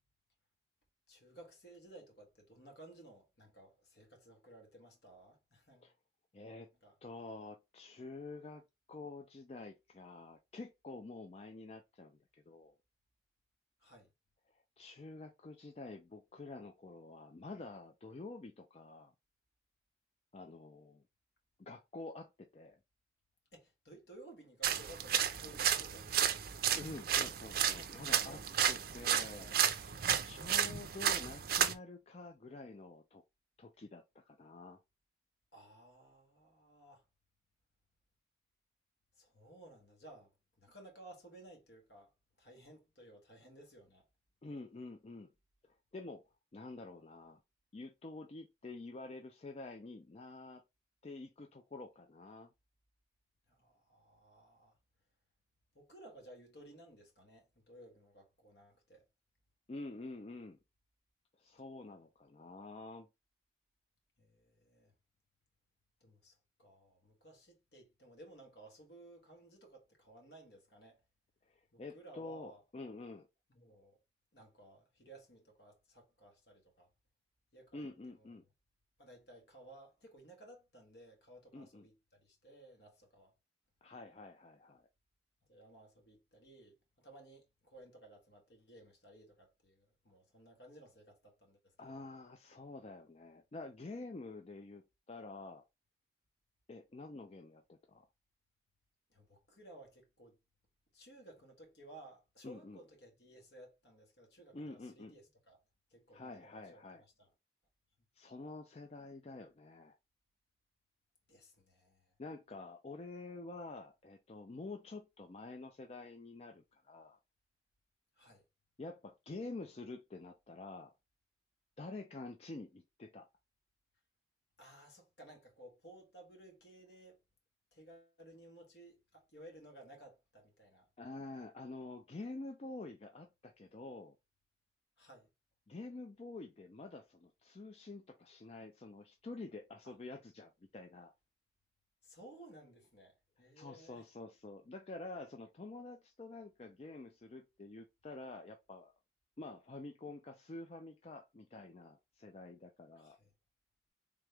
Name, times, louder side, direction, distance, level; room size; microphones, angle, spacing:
voice 1, 1.1-5.9 6.8-6.9 13.8-14.1 23.5-26.4 28.2-28.9 30.4-30.6 35.5-37.0 39.2-40.3 40.6-42.1 42.4-44.1 53.5-54.8 55.7-59.0 64.2-64.9 66.0-71.0 71.7-72.6 73.5-74.0 74.3-76.9 77.5-77.9 78.2-78.3 79.0-83.3 85.5-92.0 99.1-100.4 100.9-105.6 105.9-106.8 107.2-107.3 111.3-112.1 118.2-118.4 124.6-127.2 127.7-130.8 135.0-135.3 139.8-139.9 142.0-144.0 153.0-153.3, right 1 dB, 65° left, 1.7 m, -57 dB
voice 2, 6.3-6.7 7.0-8.6 8.9-12.7 14.5-19.1 20.3-21.0 21.6-22.8 26.8-28.4 28.7-33.2 33.6-34.8 44.4-45.3 45.6-46.2 46.5-47.4 47.7-50.6 51.0-52.5 59.7-60.6 61.4-63.1 71.5-73.3 77.7-78.4 81.5-81.9 83.8-84.9 91.8-95.6 96.7-98.1 102.4-102.8 104.5-105.1 106.1-107.0 108.1-110.0 112.2-117.2 118.8-120.9 121.8-123.3 131.0-134.2 135.7-141.1 143.6-148.9 149.4-153.2, left 3 dB, 35° left, 0.4 m, -48 dB
Footsteps Muddy A, 24.6-31.7, right 9 dB, 55° right, 0.5 m, -33 dB
3.6 x 3.1 x 3.3 m
head